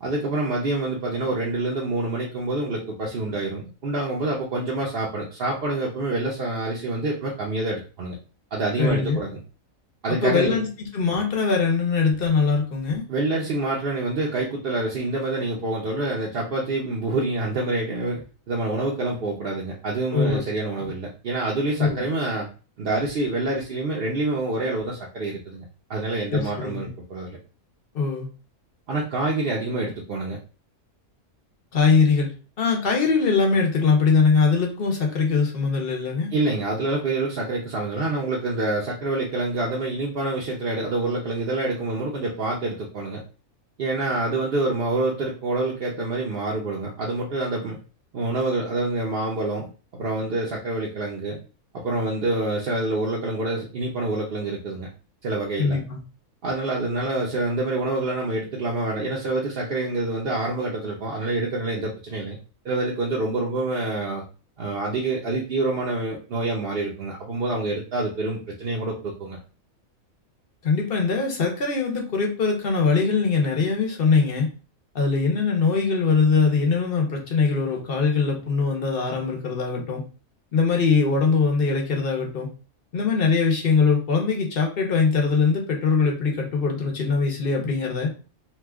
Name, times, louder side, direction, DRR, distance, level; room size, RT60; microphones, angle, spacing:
voice 1, 0.0-8.2 8.5-9.4 10.0-10.6 13.1-22.5 22.8-25.6 25.9-27.4 28.9-30.4 36.3-43.2 43.8-47.8 48.1-51.4 51.7-54.9 55.2-55.8 56.4-62.4 62.6-64.2 64.6-69.4, right 2 dB, 50° right, -4 dB, 0.7 m, -27 dB
voice 2, 8.8-9.2 10.1-10.7 10.9-13.0 20.1-20.4 20.8-20.9 21.8-22.0 26.3-26.9 27.9-28.3 31.7-32.3 32.6-36.3 55.6-56.0 70.6-74.5 74.9-80.0 80.5-82.5 82.9-88.1, left 4 dB, 50° left, 1 dB, 0.9 m, -22 dB
3.0 x 2.3 x 3.4 m, 0.35 s
omnidirectional pair, 1.4 m